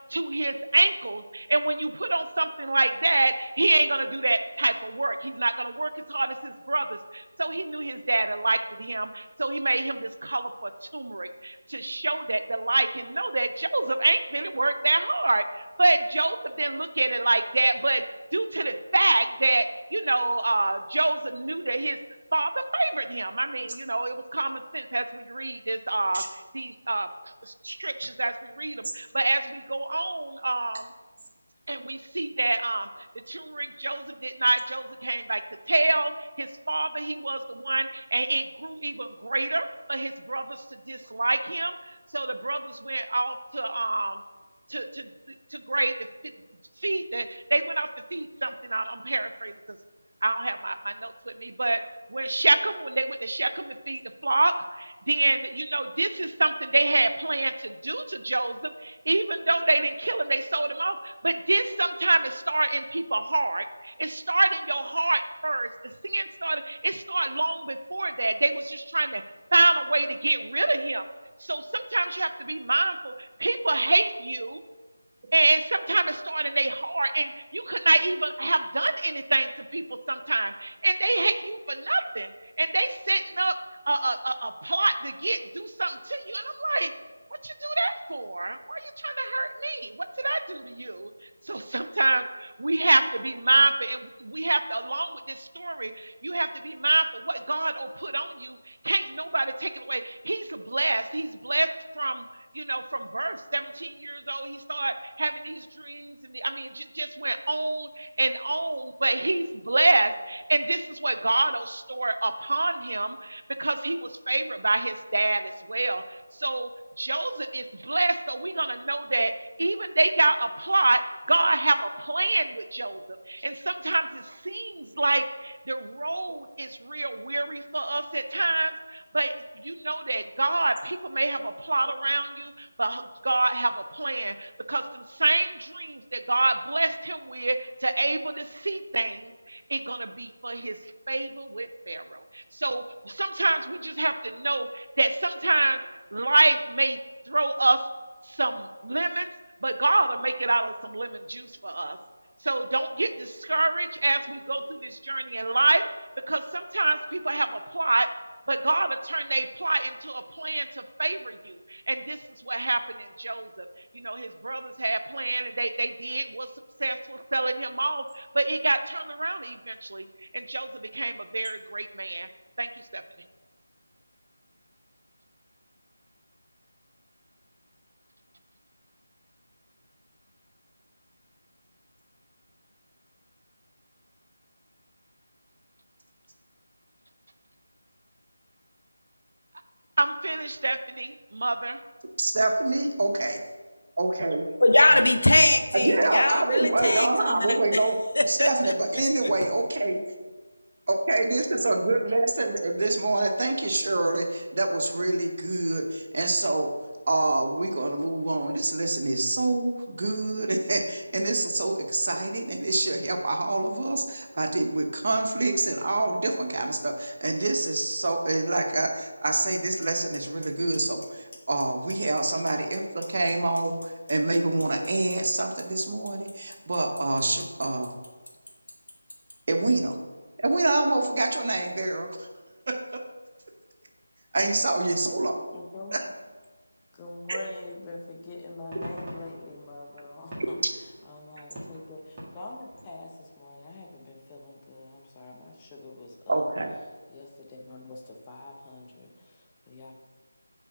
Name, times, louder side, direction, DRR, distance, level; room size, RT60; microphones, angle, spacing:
voice 1, 0.1-18.0 18.3-22.0 22.3-26.2 26.5-27.1 27.4-30.9 31.7-32.9 33.3-35.4 35.7-44.2 44.7-45.1 45.5-45.9 46.8-49.5 50.2-51.8 52.1-65.7 66.0-69.2 69.5-71.0 71.4-74.6 75.3-82.3 82.6-83.5 83.9-86.9 87.4-91.1 91.5-101.7 102.0-102.2 102.5-116.7 117.0-121.0 121.3-123.0 123.3-140.8 141.1-145.8 146.1-147.0 147.3-147.8 148.3-149.3 149.6-152.0 152.4-155.8 156.3-158.1 158.5-162.2 162.4-163.7 163.9-166.5 166.8-170.0 170.3-172.3 172.6-173.0 190.0-191.8, right 2 dB, 60° right, 10 dB, 0.5 m, -27 dB
voice 2, 192.2-193.4 194.0-194.5 195.7-198.0 198.2-200.0 200.9-206.7 207.1-227.9 229.5-229.9 230.4-232.1 232.7-233.0 234.3-235.3 237.3-237.4 246.3-246.7, right 2 dB, 45° right, 3 dB, 1.0 m, -26 dB
voice 3, 194.6-197.8 198.2-198.5, left 1 dB, 70° left, 8 dB, 0.7 m, -21 dB
Clock, 219.5-219.6 219.8-220.2 220.4-221.0 221.3-221.6 221.9-222.8 223.0-229.3, left 1 dB, 85° left, 1.7 m, -44 dB
voice 4, 235.5-236.0 236.9-240.6 241.0-246.4 247.1-249.9, left 2 dB, 20° left, -1 dB, 0.9 m, -44 dB
sound 1, 237.7-237.8 238.3-242.9, equal, 20° right, 1.9 m, -44 dB
5.6 x 4.7 x 6.4 m, 1.3 s
figure-of-eight pair, 165°, 0 cm